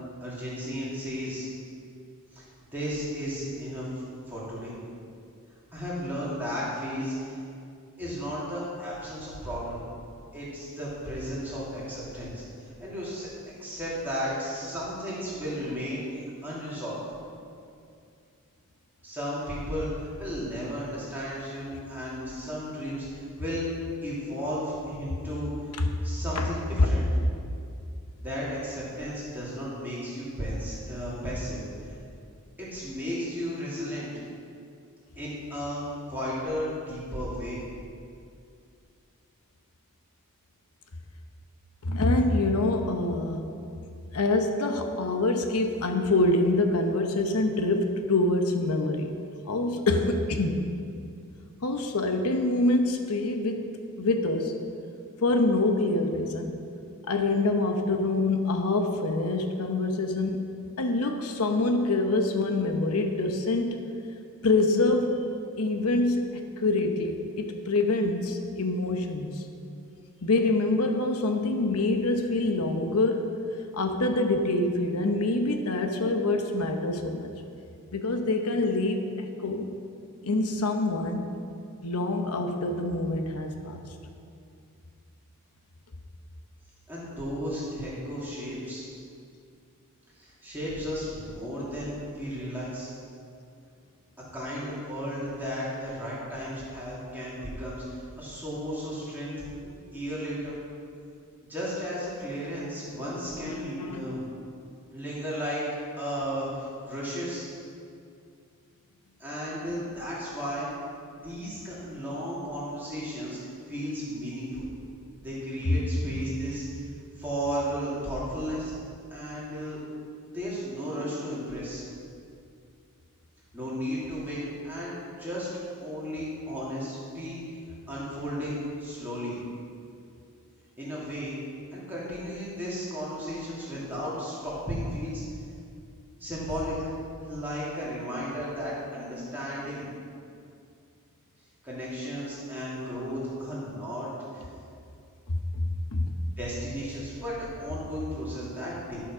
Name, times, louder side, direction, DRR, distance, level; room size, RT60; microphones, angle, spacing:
voice 1, 0.2-1.5 2.3-2.4 2.7-4.8 5.7-7.4 8.0-9.8 10.3-13.3 13.6-16.0 16.4-17.0 19.0-23.6 24.0-25.5 26.0-27.1 28.2-31.6 32.6-34.1 35.2-37.6 86.9-88.8 90.2-92.9 94.3-99.3 99.9-100.6 101.5-104.2 104.9-105.6 106.0-107.5 109.2-110.7 111.2-113.4 113.7-114.7 115.2-116.8 117.2-118.7 119.1-119.8 120.3-121.9 123.5-125.5 125.8-127.4 127.9-129.4 130.8-131.3 131.7-135.2 136.2-136.9 137.3-139.8 141.6-144.5 146.4-149.0, equal, 10° right, -8 dB, 2.7 m, -34 dB
voice 2, 41.8-43.5 44.1-49.1 49.5-50.7 51.6-53.7 54.0-54.5 55.2-56.6 57.1-60.5 60.8-63.8 64.4-65.3 65.6-69.5 70.2-73.3 73.7-77.3 77.9-79.7 80.2-81.3 81.8-83.9 99.6-99.7 103.4-104.0 106.5-106.6 115.6-115.7 145.3-146.2, left 2 dB, 85° left, 4 dB, 0.9 m, -26 dB
12.0 x 6.0 x 6.1 m, 2.4 s
head